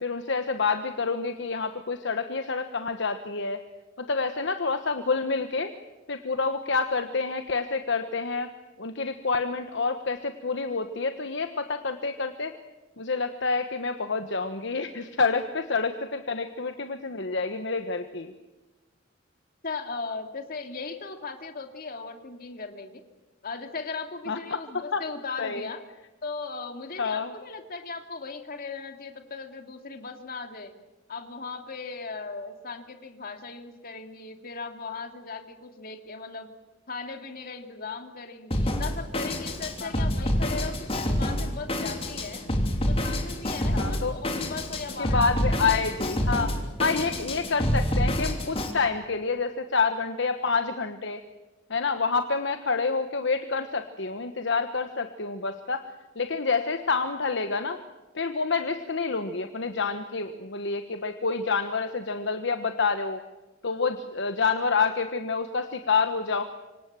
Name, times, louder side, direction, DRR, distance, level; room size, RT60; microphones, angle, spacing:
voice 1, 0.0-3.6 4.0-5.7 6.1-8.5 8.8-12.5 13.0-18.3 24.3-24.6 24.9-25.0 25.4-25.7 27.0-27.3 39.8-40.1 40.5-40.7 43.7-44.1 45.0-46.5 46.8-51.2 51.7-55.8 56.2-57.8 58.1-63.2 63.6-66.4, left 4 dB, 65° left, 8 dB, 1.2 m, -28 dB
voice 2, 19.6-23.0 23.4-25.8 26.2-30.7 31.1-36.5 36.9-42.4 42.9-45.3, left 4 dB, 50° left, 5 dB, 2.6 m, -38 dB
Drum kit, 38.5-48.7, left 1 dB, 30° left, 3.0 m, -27 dB
26.5 x 25.0 x 7.6 m, 1.1 s
head